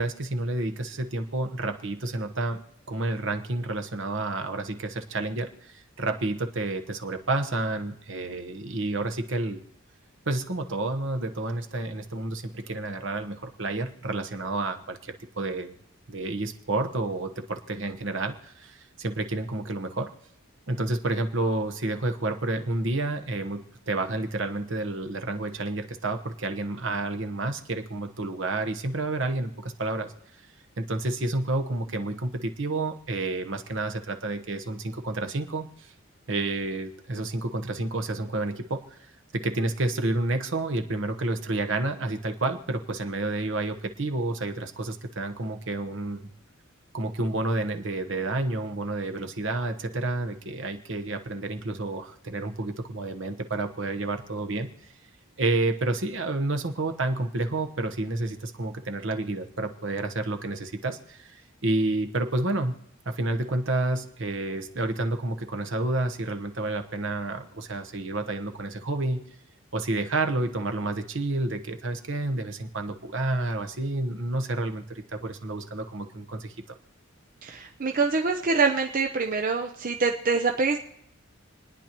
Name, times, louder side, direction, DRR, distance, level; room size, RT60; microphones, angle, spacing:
voice 1, 0.0-2.6 2.9-9.6 10.3-15.7 16.1-20.1 20.7-30.1 30.8-35.9 36.3-39.0 39.3-46.3 46.9-54.7 55.4-62.8 63.0-69.2 69.7-76.5, right 2 dB, 65° right, 6 dB, 1.1 m, -30 dB
voice 2, 77.4-80.8, right 4 dB, 40° right, 3 dB, 0.6 m, -25 dB
29.0 x 9.9 x 3.0 m, 0.80 s
head